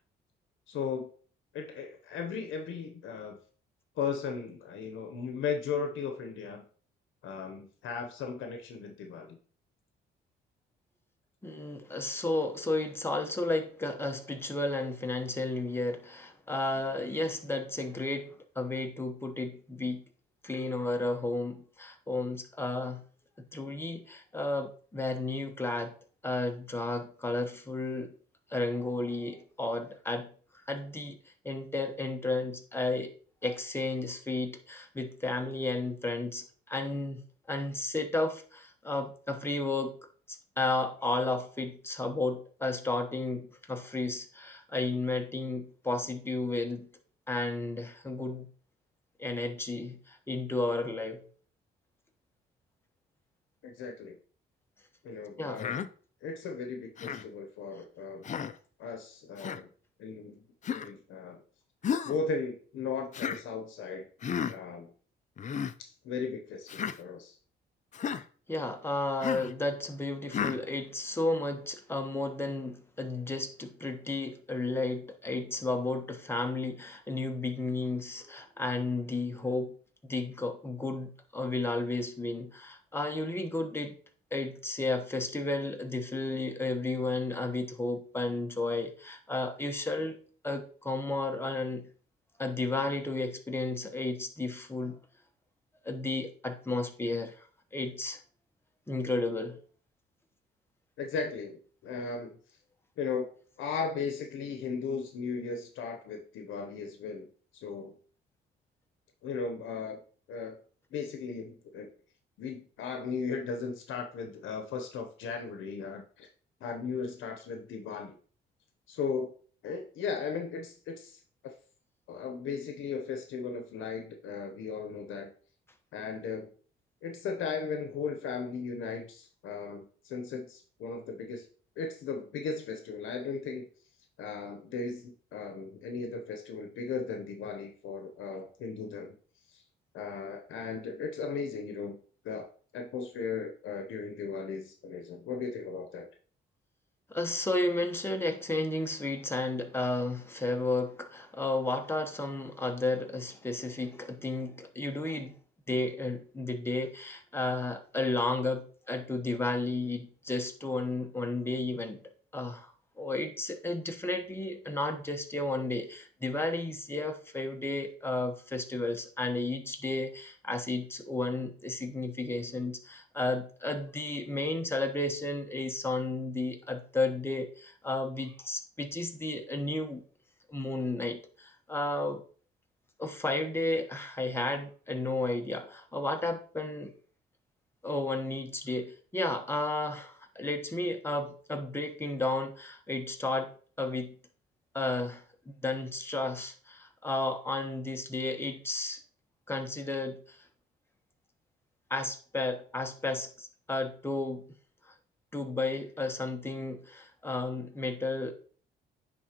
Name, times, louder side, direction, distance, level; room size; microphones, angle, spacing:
voice 1, 0.7-1.1 1.5-3.4 4.0-6.6 7.2-9.4 53.6-54.2 55.0-55.8 56.2-58.3 58.8-59.7 60.0-60.4 60.7-61.4 62.0-64.1 64.5-64.9 65.8-67.4 101.0-102.4 103.0-103.3 103.6-107.3 107.5-108.0 109.2-110.0 110.3-110.6 110.9-111.9 112.4-116.3 116.6-118.2 118.9-119.3 119.6-121.5 122.1-125.3 125.9-126.5 127.0-131.5 131.8-133.7 134.2-139.2 139.5-139.6 139.9-142.0 142.2-146.1, left 5 dB, 80° left, 0.8 m, -36 dB
voice 2, 11.4-20.0 20.4-23.0 23.5-26.0 26.2-28.1 28.5-30.3 30.7-31.2 31.4-33.1 33.4-40.0 40.6-46.9 47.3-48.5 49.2-51.2 55.4-55.6 68.5-79.7 80.1-84.0 84.3-90.2 90.4-91.9 92.4-95.0 95.8-97.5 97.7-98.2 98.9-99.6 147.1-155.4 155.7-162.0 162.3-180.0 180.5-182.2 183.0-186.9 187.8-193.5 193.8-194.1 194.7-199.0 199.5-200.4 201.9-204.5 204.9-205.0 205.3-208.3, left 2 dB, 10° left, 1.0 m, -33 dB
Human voice, 55.6-55.9 57.0-57.3 58.2-58.6 59.4-59.6 60.6-60.9 61.8-62.2 63.1-63.4 64.2-64.5 65.4-65.7 66.7-67.0 67.9-68.2 69.2-69.5 70.3-70.6, left 8 dB, 40° left, 0.4 m, -33 dB
9.8 x 3.7 x 2.9 m
cardioid pair, 90°, 20 cm